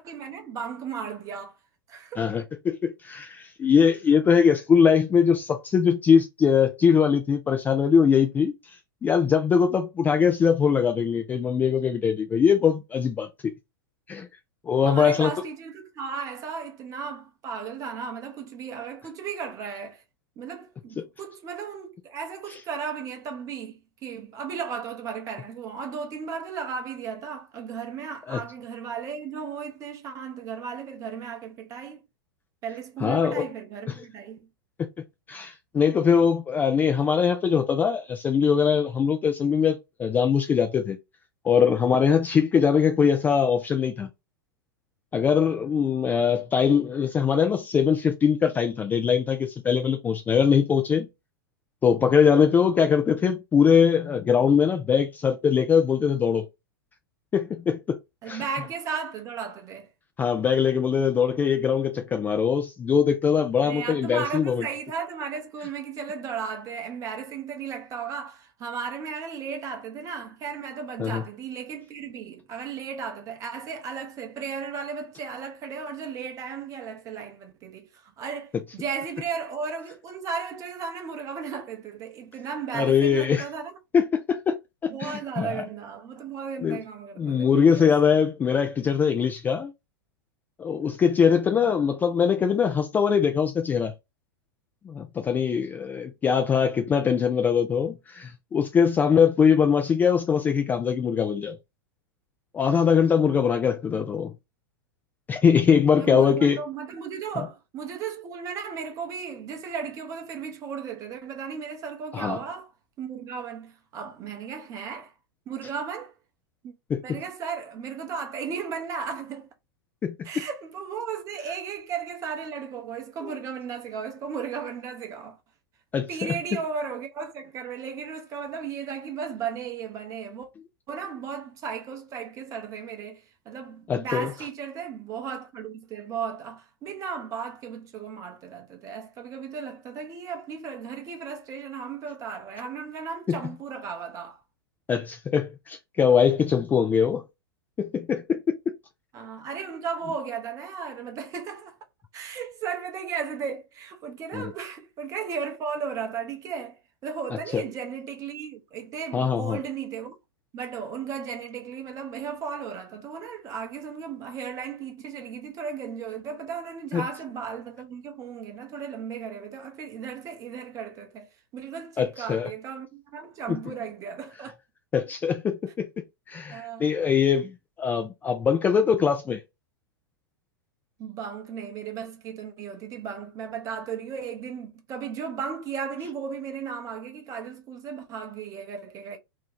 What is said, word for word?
कि मैंने बंक मार दिया। हाँ। ये ये तो है कि स्कूल लाइफ में जो सबसे जो चीज चीड़ वाली थी, परेशान वाली, वो यही थी यार, जब देखो तब उठा के सीधा फोन लगा देंगे, कहीं मम्मी को कहीं डैडी को। ये बहुत अजीब बात थी। वो हमारा हमारे ऐसा क्लास लगता। टीचर तो था ऐसा, इतना पागल था ना, मतलब कुछ भी अगर कुछ भी कर रहा है, मतलब कुछ मतलब उन- ऐसा कुछ करा भी नहीं है तब भी कि अभी लगाता हूँ तुम्हारे पेरेंट्स को, और दो तीन बार तो लगा भी दिया था। और घर में आ- आके अच्छा। घर वाले जो हो इतने शांत, घर वाले फिर घर में आके पिटाई, पहले स्कूल में हाँ। पिटाई फिर घर में पिटाई। नहीं तो फिर वो अ, नहीं, हमारे यहाँ पे जो होता था असेंबली वगैरह, हम लोग तो असेंबली में जानबूझ के जाते थे। और हमारे यहाँ छिप के जाने का कोई ऐसा ऑप्शन नहीं था। अगर टाइम, जैसे हमारे यहाँ ना सेवन फिफ्टीन का टाइम था, डेडलाइन था कि इससे पहले पहले पहुंचना है, अगर नहीं पहुंचे तो पकड़े जाने पे वो क्या करते थे, पूरे ग्राउंड में ना बैग सर पे लेकर बोलते थे दौड़ो। बैग के साथ दौड़ाते थे। हाँ, बैग लेके बोलते थे दौड़ के एक ग्राउंड का चक्कर मारो। जो देखता था बड़ा, नहीं मतलब यार, तुम्हारा एम्बैरेसिंग तो सही मोमेंट। था तुम्हारे स्कूल में कि चलो दौड़ाते हैं, एम्बैरेसिंग तो नहीं लगता होगा। हमारे में अगर लेट आते थे ना, खैर मैं तो बच हाँ। जाती थी, लेकिन फिर भी अगर लेट आते थे ऐसे अलग से प्रेयर वाले बच्चे अलग खड़े, और जो लेट आए उनकी अलग से लाइन बनती थी। और अच्छा। जैसी प्रेयर और होगी उन सारे बच्चों के सामने मुर्गा बना देते थे, इतना एम्बैरेसिंग अरे। लगता था ना। बहुत ज्यादा हाँ। गंदा, वो तो बहुत गंदा काम करते थे मुर्गे से टीचर्स। याद आया, मेरा एक टीचर था इंग्लिश का। उसके चेहरे पे ना, मतलब मैंने कभी ना हंसता हुआ नहीं देखा उसका चेहरा। पता नहीं अ, क्या था, कितना टेंशन में रहता था वो। उसके सामने कोई बदमाशी किया, उसका बस एक ही काम था कि मुर्गा बन जाओ। आधा आधा घंटा मुर्गा बना के रख देता था वो। एक बार क्या हुआ मुर्गा कि, तो मतलब मुझे तो मुझे तो स्कूल में ना, मेरे को भी जैसे लड़कियों को तो फिर भी छोड़ देते थे, पता नहीं मेरे सर को क्या हाँ। हुआ, मुर्गा बन। अब मैंने कहा है मुर्गा बन, मैंने कहा सर मेरे को तो आता ही नहीं है बनना। वो वो उसने एक एक करके सारे लड़कों को, इसको मुर्गा बनना सिखाओ, इसको मुर्गा बनना सिखाओ। अच्छा। पीरियड ही ओवर हो गया उस चक्कर में, लेकिन उसका मतलब ये था कि बस बने ये बने वो वो ना बहुत साइकोस टाइप के सर थे मेरे, मतलब अच्छा। मैथ्स टीचर थे, बहुत खड़ूस थे, बहुत अ, बिना बात के बच्चों को मारते रहते थे। ऐसा कभी कभी तो लगता था कि ये अपनी फ्र- घर की फ्रस्ट्रेशन हम पे उतार रहा है। हमने उनका नाम चंपू रखा हुआ था। अच्छा, क्या वाइफ के चंपू होंगे वो? अ, अरे उनका वो हो गया था ना यार, मतलब सर पता कैसे थे उनके ना, हम्म। उनका हेयर फॉल हो रहा था, ठीक है, मतलब होता नहीं अच्छा। है जेनेटिकली, इतने हाँ हाँ हाँ। ओल्ड नहीं थे वो, बट उनका जेनेटिकली मतलब हेयर फॉल हो रहा था, तो वो ना आगे से उनके हेयर लाइन पीछे चली गई थी, थोड़े गंजे हो गए थे, पता है उन्होंने जहाँ से अच्छा। बाल मतलब उनके होंगे ना थोड़े लंबे करे हुए थे, और फिर इधर से इधर करते थे, बिल्कुल चिपका अच्छा। के, तो हमने नाम चंपू रख दिया था। अच्छा। नहीं, ये आ, आप बंक कर देते हो क्लास में? बंक नहीं, मेरे बस की तो नहीं होती थी बंक, मैं बता तो रही हूँ, एक दिन कभी जो बंक किया भी नहीं वो भी मेरे नाम आ गया कि काजल स्कूल से भाग गई है करके गई।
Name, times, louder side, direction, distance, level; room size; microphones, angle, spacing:
voice 1, 0.0-1.6 1.9-2.3 14.8-20.0 20.4-32.0 32.6-34.5 58.2-59.9 63.6-83.7 84.9-87.5 87.7-87.9 106.0-112.7 113.0-115.1 115.5-116.1 116.6-116.7 117.0-119.5 120.2-125.4 126.1-130.5 130.9-144.4 149.1-151.8 152.1-160.1 160.5-174.6 176.5-176.9 181.0-189.2, right 6 dB, 30° right, 0.8 m, -35 dB
voice 2, 2.2-8.5 9.0-13.5 14.1-14.3 14.7-15.3 28.3-28.4 33.0-33.5 35.3-41.0 41.4-44.1 45.1-51.1 51.8-56.4 57.3-58.0 58.3-58.4 60.2-64.7 71.0-71.2 82.7-83.4 83.9-84.6 84.8-85.7 86.6-86.8 87.2-89.7 90.6-93.9 94.9-101.6 102.5-104.3 105.3-106.6 112.1-112.4 116.9-117.0 120.0-120.3 123.2-123.3 125.9-126.4 133.9-134.3 143.3-143.4 144.9-147.2 147.8-148.6 154.3-154.5 157.5-157.6 159.1-159.6 166.9-167.1 172.0-172.5 173.5-173.6 174.9-175.9 176.3-179.4, left 7 dB, 15° left, 0.3 m, -22 dB
2.7 x 2.2 x 3.4 m
figure-of-eight pair, 100°, 12 cm